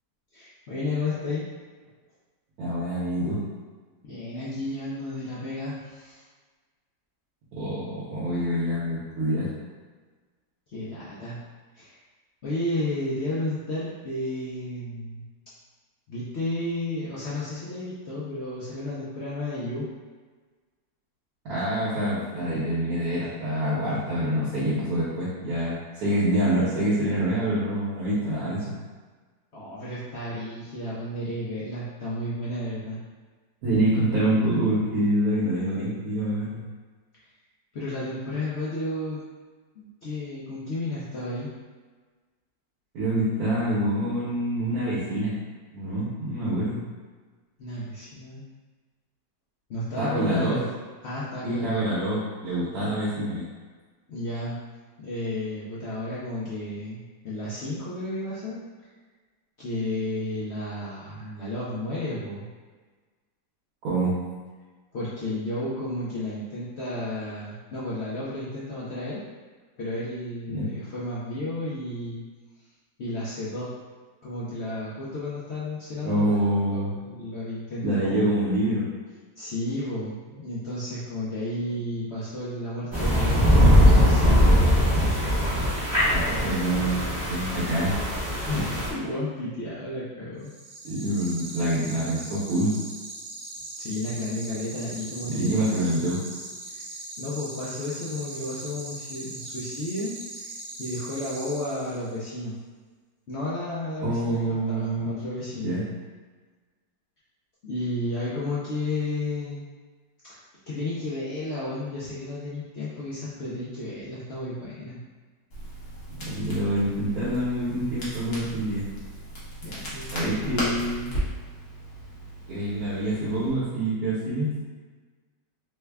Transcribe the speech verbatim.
Bueno, ¿cómo estáis? La buena, bien, ¿y tú? Bien, aquí llegando de la pega. Oh, hoy voy llegando a estudiar. Qué lata. Oye, te iba a preguntar, eh, ¿viste? O sea, no sé si la he visto, pero salió una temporada nueva de You. Ah, o sea, la de- terminé de ver hasta la cuarta, pero no sé qué pasó después. Ya sé que tenía una, sé que salió una nueva, pero no, no he visto nada de eso. Oh, pero está brígida, ponderéis verla. Está muy buena, de verdad. Deberíais contarme un poco porque de verdad que no tengo tiempo ni para verla. Pero la temporada cuatro, ¿qué, con qué mina estaba ahí? Creo que estaba con una vecina, ¿o no? No me acuerdo. Una vecina. ¿No estaba Estaba con con la la... Love. Ah, estaba Sí, con la estaba con Love. la Love. Le gustaba la vecina. eh. Ya. Eh, puta, ahora como que en la cinco creo que pasa. Que la, la Love muere, po, ¿Cómo? porque el Joe como que la intenta, no, pues la Love lo intenta matar a él, pero él ¿Ya? eh, fue más vivo y, y la sedó, como que la, justo cuando están cenando, la, Oh, lo, lo la intentó leyó como, como un libro. sí, po, y entonces como que ahí pasó la muerte de la Love por conciencia. Oh, weón, qué bacán. El weón piteado la cagó. La, la pensó full. Sí, la craneó caleta y como ¿Y qué pasa con que el Joe? no, pues pasó eso, como que lo pasó como un sui- un suicidio y dejó la guagua a los vecinos. No a la, a la vecina que no estaba, a Oh, otro vecino. ya. Y ahí como que, que tenéis que verla, weón. Yo sé que no tenéis tiempo quizás, pero tenéis que verla, está muy buena. Ahí yo lo voy a intentar darme algún tiempo alguno de estos días. Ya, sí, está ¿Sabéis buena. que, que una vi hace poco, así que al cine?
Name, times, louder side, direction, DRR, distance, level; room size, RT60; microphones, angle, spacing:
voice 1, 0.3-1.4 4.1-6.2 10.7-11.4 11.8-12.0 12.4-15.2 16.1-19.9 29.5-33.0 37.7-39.2 39.8-41.5 47.6-48.4 49.7-50.7 51.0-51.8 54.1-54.6 55.0-58.6 59.6-62.5 64.9-69.2 69.8-72.2 73.0-73.7 74.2-78.3 79.4-84.6 88.5-90.5 93.8-95.7 97.2-100.2 100.8-102.6 103.3-105.8 107.6-109.7 110.3-110.4 110.7-115.0 119.6-120.4, left 1 dB, 75° left, -9 dB, 0.6 m, -32 dB
voice 2, 2.6-3.4 7.6-9.5 21.5-28.6 33.6-36.6 42.9-45.3 45.7-46.8 50.0-50.6 51.4-53.4 63.8-64.1 70.5-70.7 76.0-76.9 77.8-78.9 86.1-88.0 90.8-92.7 95.2-96.2 104.0-105.1 105.6-105.8 116.3-118.8 120.1-121.1 122.5-124.5, right 1 dB, 60° right, -9 dB, 1.1 m, -26 dB
sound 1, 82.9-88.9, equal, 15° right, 0.6 m, -21 dB
sound 2, 90.4-102.2, right 2 dB, 80° right, 0.7 m, -40 dB
Crackle, 115.5-123.5, equal, 45° left, 0.9 m, -36 dB
3.3 x 2.2 x 3.3 m, 1.4 s
omnidirectional pair, 1.9 m